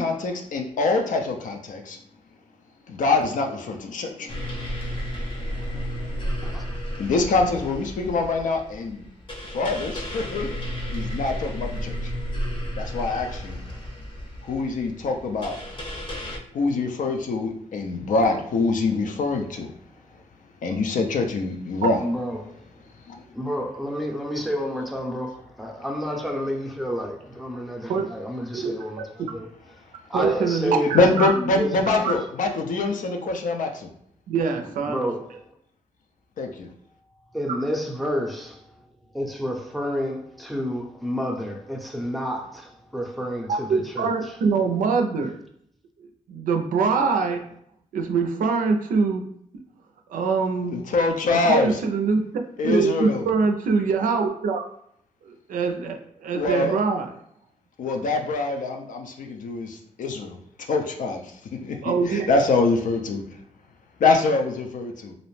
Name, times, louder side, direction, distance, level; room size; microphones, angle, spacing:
voice 1, 0.0-2.0 2.9-6.7 7.0-9.1 9.5-10.5 10.9-12.1 12.8-13.6 14.5-15.6 16.5-19.7 20.6-22.0 23.1-23.2 30.9-33.9 36.4-36.7 50.7-51.7 52.6-53.3 56.3-56.8 57.8-60.4 60.7-63.2 64.0-65.1, left 3 dB, 70° left, 0.5 m, -25 dB
sound 1, 4.3-16.4, equal, 40° left, 0.7 m, -32 dB
voice 2, 22.0-22.6 23.3-29.5 30.1-32.1 34.8-35.3 37.3-38.7 39.1-44.4, equal, ahead, 0.6 m, -30 dB
voice 3, 30.1-31.3 31.9-32.1 34.3-35.1 43.5-45.4 46.3-47.4 47.9-49.3 50.1-50.8 51.3-52.2 52.6-54.6 55.3-57.1 61.8-62.3, right 4 dB, 80° right, 0.4 m, -24 dB
2.6 x 2.0 x 3.1 m
cardioid pair, 75°, 14 cm